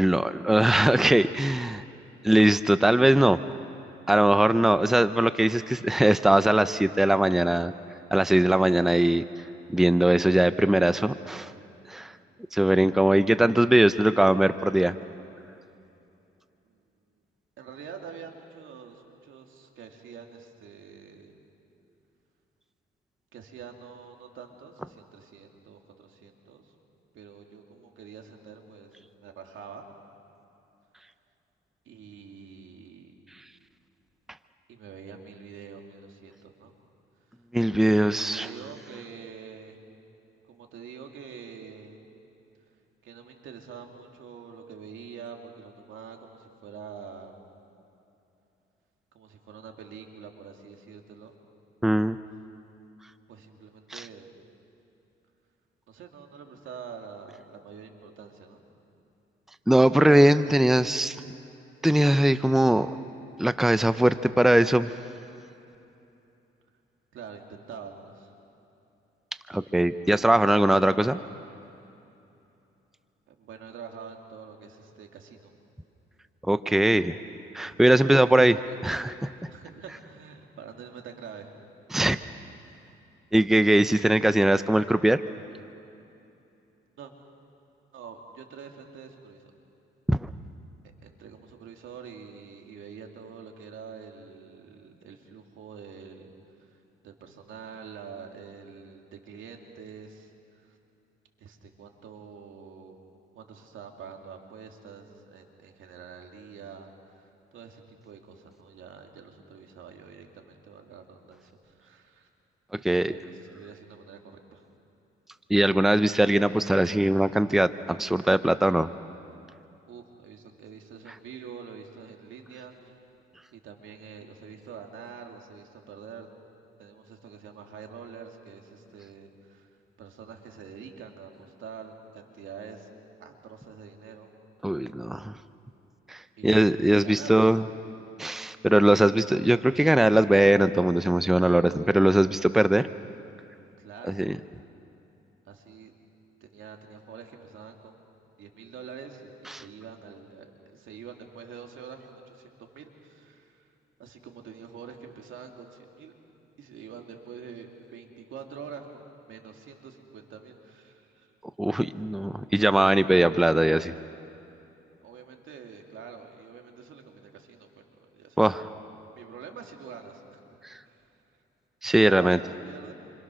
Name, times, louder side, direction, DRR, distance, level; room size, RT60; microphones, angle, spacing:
voice 1, 0.0-1.8 2.2-3.4 4.1-7.7 8.1-9.2 9.7-11.5 11.9-12.1 12.5-14.9 37.5-38.5 51.8-52.2 53.9-54.0 59.7-61.2 61.8-62.9 63.4-64.9 69.5-71.2 76.5-77.2 77.5-78.6 78.8-79.3 81.9-82.2 83.3-85.2 90.1-90.3 112.8-113.1 115.5-118.9 134.6-135.3 136.1-137.6 138.2-142.8 144.1-144.3 161.6-163.9 168.4-168.6 171.8-172.4, right 1 dB, ahead, 12 dB, 0.6 m, -21 dB
voice 2, 17.6-21.3 23.3-26.7 27.1-29.9 31.8-33.1 34.7-36.7 37.7-39.8 40.4-42.0 43.0-47.3 49.1-51.3 53.3-54.3 55.9-58.6 67.1-68.3 73.3-75.5 78.1-78.8 79.5-81.6 87.0-87.1 87.9-89.5 91.0-96.3 96.6-96.8 97.0-100.8 101.4-103.0 103.3-112.3 112.8-114.7 119.9-123.1 123.5-126.3 126.8-132.9 133.2-134.3 136.4-137.5 143.8-144.2 145.4-145.9 146.4-148.0 148.4-153.7 154.0-156.1 156.6-161.3 161.7-161.8 165.0-168.5 169.2-171.1 172.0-172.9, right 6 dB, 80° right, 3 dB, 2.8 m, -46 dB
28.0 x 26.0 x 6.4 m, 2.8 s
cardioid pair, 90°, 20 cm